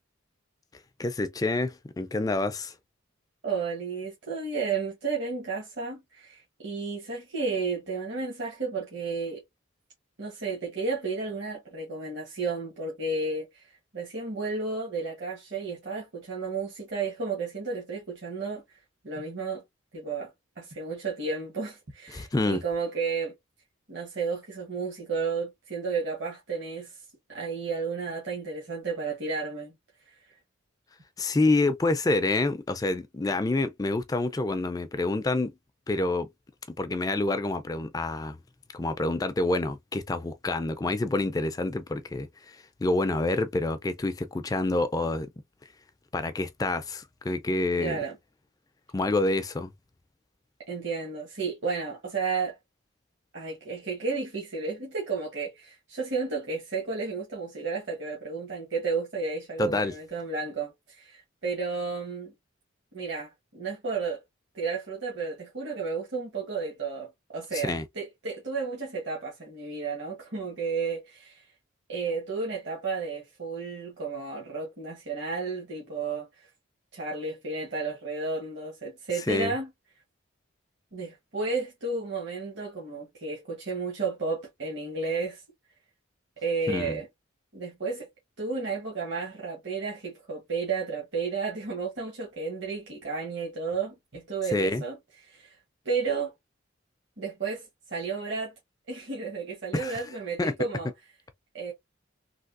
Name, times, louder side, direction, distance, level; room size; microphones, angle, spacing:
voice 1, 1.0-2.7 22.1-22.6 31.2-35.5 35.9-36.3 36.7-38.4 38.7-45.3 46.1-48.0 48.9-49.7 59.6-60.0 67.5-67.8 79.2-79.5 86.7-87.0 94.5-94.8 99.7-100.0 100.4-100.5, left 2 dB, 20° left, 0.3 m, -27 dB
voice 2, 3.4-9.4 10.2-18.8 19.0-19.6 19.9-20.3 20.6-23.3 23.9-27.0 27.3-29.7 30.1-30.2 47.8-48.2 50.7-52.6 53.3-62.3 62.9-64.2 64.5-71.4 71.9-76.5 76.9-79.7 80.9-85.4 86.4-87.1 87.5-88.1 88.4-95.0 95.2-95.6 95.8-96.3 97.2-98.5 98.9-100.9 101.5-101.7, right 4 dB, 60° right, 1.1 m, -32 dB
3.3 x 2.7 x 2.5 m
head